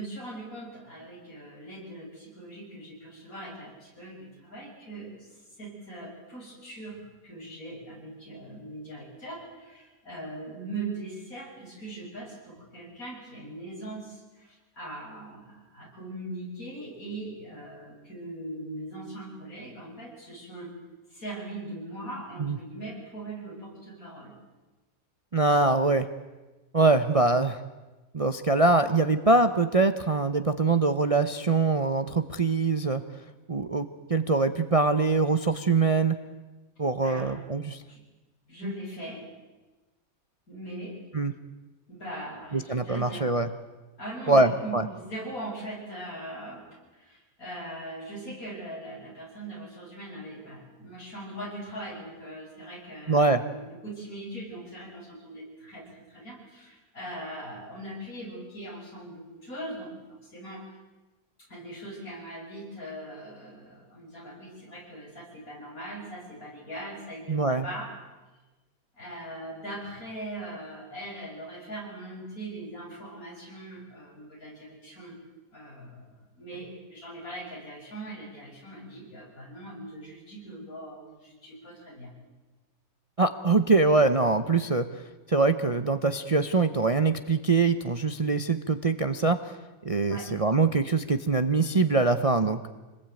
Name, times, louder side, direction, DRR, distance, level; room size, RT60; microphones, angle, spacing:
voice 1, 0.0-5.3 5.6-20.7 21.1-24.4 37.0-37.4 37.9-38.0 38.5-39.3 40.5-41.0 41.9-43.4 44.0-59.9 60.2-60.7 61.4-68.0 69.0-75.2 75.5-76.1 76.4-82.1 85.6-85.7 90.1-90.3, right 1 dB, 65° left, -1 dB, 7.1 m, -40 dB
voice 2, 25.3-26.1 26.7-27.6 28.1-33.0 33.5-36.2 36.8-37.8 38.6-38.7 41.1-41.3 42.5-43.5 44.3-44.8 53.1-53.4 67.3-67.6 83.2-85.0 85.3-89.6 89.8-92.6, right 3 dB, 30° right, 9 dB, 0.7 m, -23 dB
26.0 x 20.0 x 9.1 m, 1.2 s
omnidirectional pair, 1.6 m